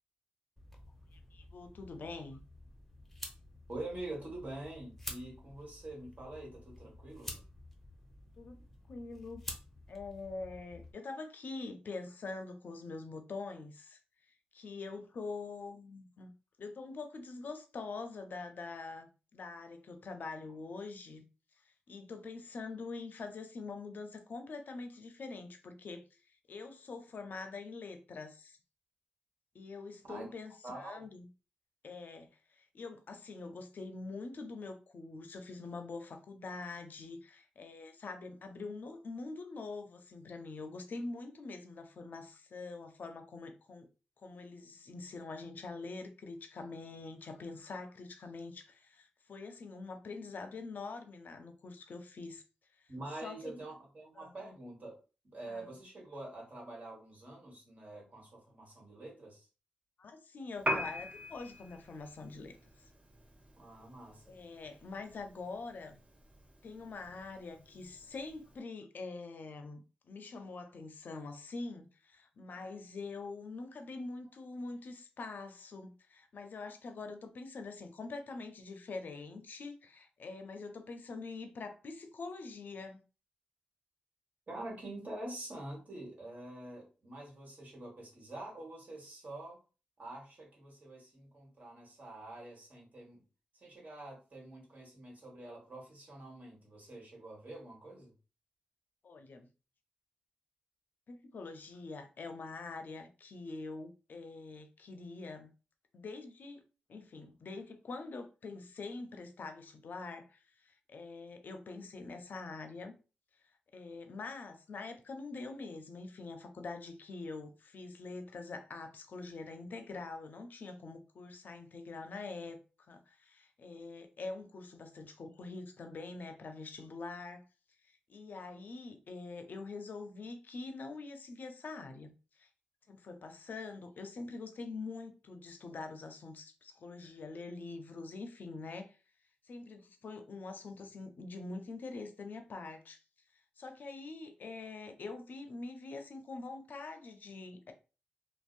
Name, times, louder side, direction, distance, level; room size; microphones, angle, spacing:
sound 1, 0.6-10.9, left 1 dB, 5° left, 0.7 m, -50 dB
voice 1, 1.1-2.4 8.4-9.5 9.9-14.0 14.5-16.3 16.6-21.3 21.6-28.6 29.5-31.3 31.8-43.9 44.2-52.4 52.8-52.9 53.2-53.6 54.2-54.3 55.5-55.7 60.0-62.6 64.3-66.0 66.6-83.0 99.0-99.5 101.1-105.5 105.9-106.6 106.9-112.9 113.7-122.6 122.9-127.5 127.8-132.5 132.9-139.0 139.4-143.0 143.6-147.7, left 3 dB, 65° left, 0.4 m, -45 dB
voice 2, 3.7-7.4 30.1-30.3 30.6-31.1 52.9-55.0 55.2-59.5 63.5-64.2 84.5-89.6 90.0-93.2 93.5-98.1, right 2 dB, 50° right, 1.2 m, -46 dB
Piano, 60.6-68.6, equal, 35° right, 0.6 m, -43 dB
2.6 x 2.0 x 2.4 m
supercardioid pair, 45°, 3 cm